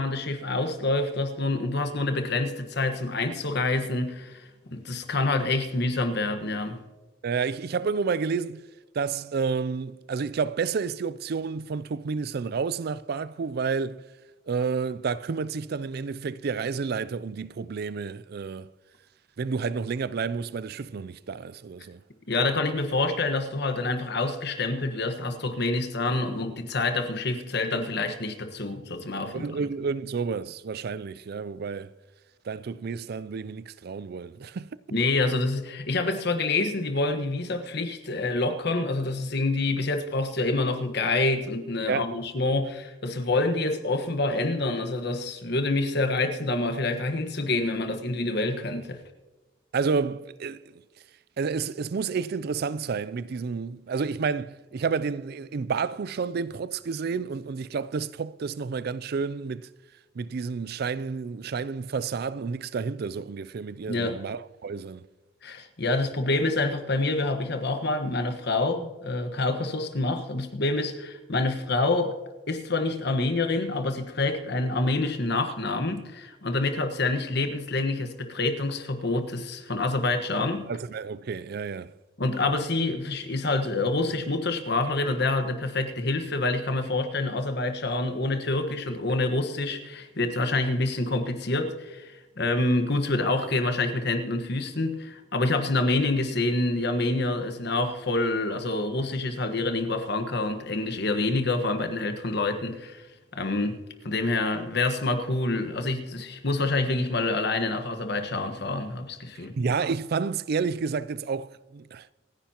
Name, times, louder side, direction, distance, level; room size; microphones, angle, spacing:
voice 1, 0.0-6.8 22.3-29.6 34.9-49.0 63.9-64.2 65.4-72.1 72.5-80.7 82.2-103.0 103.3-109.5, left 2 dB, 60° left, 1.4 m, -27 dB
voice 2, 7.2-8.7 8.9-14.1 14.5-18.7 19.4-22.0 29.3-31.9 32.4-34.8 41.9-42.1 49.7-50.6 51.4-59.7 60.2-65.1 80.7-81.9 82.4-82.5 109.3-112.1, right 5 dB, 55° right, 0.4 m, -30 dB
26.5 x 10.5 x 2.9 m
head